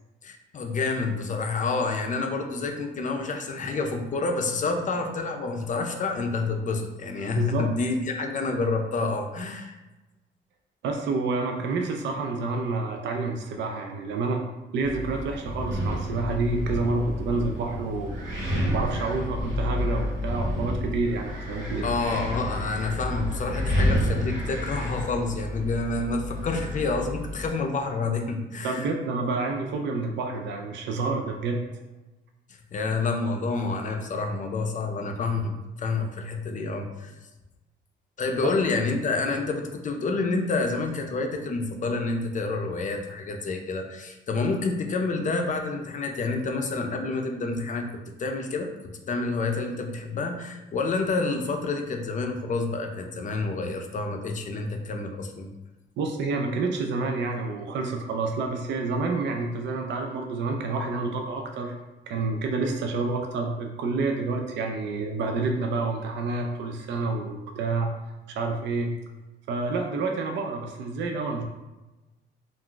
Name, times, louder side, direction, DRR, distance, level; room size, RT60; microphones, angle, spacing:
voice 1, 0.2-9.8 21.8-28.9 32.7-37.1 38.2-48.7 49.1-55.5 56.2-56.4, left 3 dB, 40° left, 4 dB, 0.5 m, -28 dB
voice 2, 10.8-14.4 14.7-18.1 18.6-21.9 28.6-31.6 56.0-61.7 62.1-67.9 68.3-68.9 69.5-71.4, right 3 dB, 65° right, 3 dB, 0.4 m, -28 dB
Wind, 14.8-27.5, equal, 85° right, 1.1 m, -30 dB
2.4 x 2.2 x 3.7 m, 1.1 s
cardioid pair, 90°, 20 cm